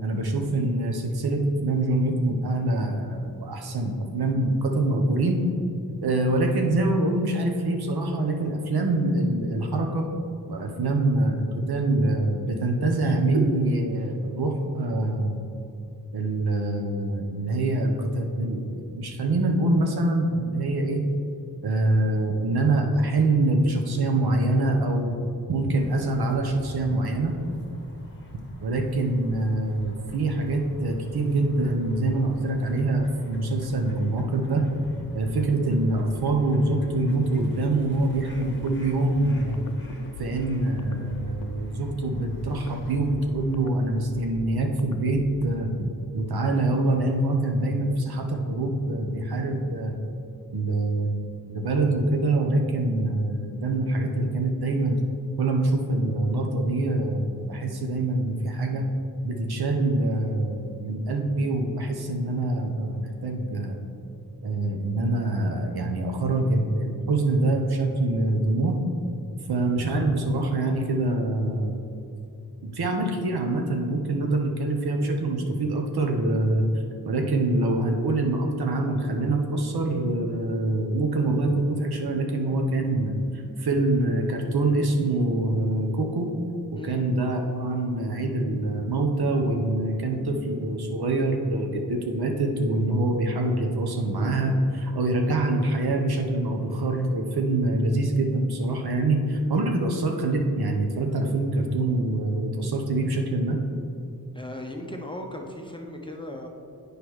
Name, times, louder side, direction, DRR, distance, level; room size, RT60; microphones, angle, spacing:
voice 1, 0.0-5.4 6.0-10.1 10.5-15.5 16.1-21.0 21.6-25.2 25.5-27.3 28.6-34.7 35.1-39.7 40.2-50.0 50.5-55.0 55.4-58.9 59.2-63.8 64.4-68.8 69.5-71.8 72.6-76.7 77.1-86.3 86.7-103.6, right 2 dB, 75° right, 3 dB, 0.9 m, -25 dB
sound 1, 25.7-43.2, left 1 dB, 30° left, 1.2 m, -45 dB
sound 2, 38.2-45.7, left 4 dB, 60° left, 0.5 m, -43 dB
voice 2, 104.3-106.5, left 1 dB, 15° left, 2 dB, 0.6 m, -37 dB
8.9 x 4.9 x 3.1 m, 2.6 s
wide cardioid pair, 85°, 38 cm